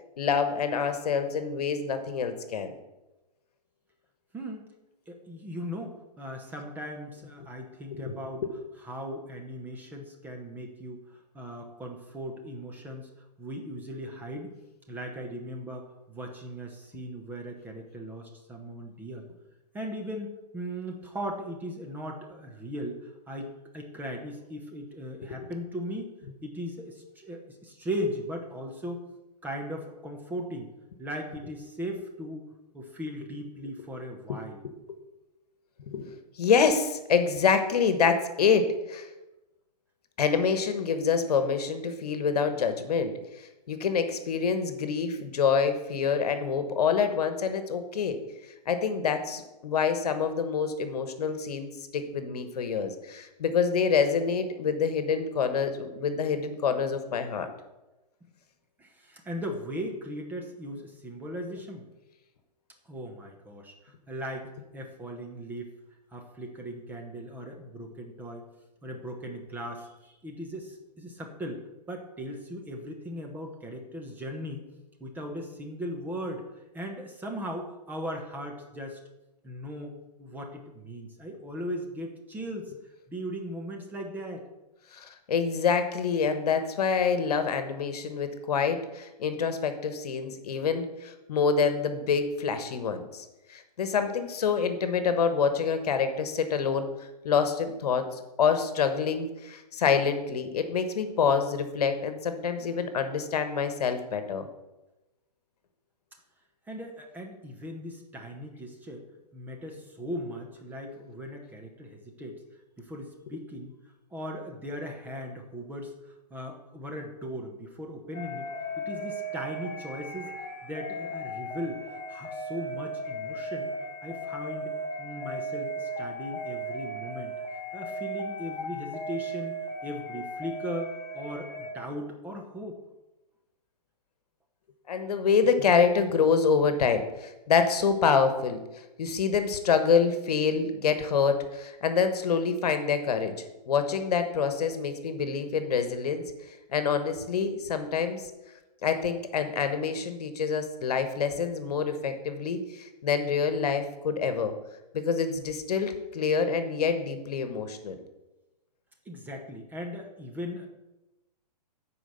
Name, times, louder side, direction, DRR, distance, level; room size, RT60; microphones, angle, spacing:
voice 1, 0.2-2.7 7.9-8.1 34.9-35.0 35.9-39.1 40.2-43.1 43.7-48.2 48.7-57.5 84.9-96.9 97.2-104.5 134.9-143.3 143.7-146.2 146.7-148.3 148.8-154.5 154.9-158.0, left 6 dB, 65° left, 8 dB, 1.3 m, -26 dB
voice 2, 4.3-4.7 5.1-8.4 8.8-13.1 13.4-14.5 14.9-19.3 19.7-26.1 26.4-29.0 29.4-30.7 31.0-34.6 58.8-61.8 62.9-65.7 66.1-68.4 68.8-71.6 71.9-74.6 75.0-76.4 76.7-79.0 79.4-79.9 80.2-82.7 83.1-84.5 106.7-109.1 109.3-112.4 112.8-113.7 114.1-118.5 118.8-120.3 120.6-123.7 124.0-132.8 159.0-160.7, equal, 10° right, 2 dB, 1.0 m, -38 dB
sound 1, 118.1-131.7, right 1 dB, 20° left, 2.0 m, -36 dB
8.9 x 4.8 x 6.6 m, 1.0 s
hypercardioid pair, 140°, 21 cm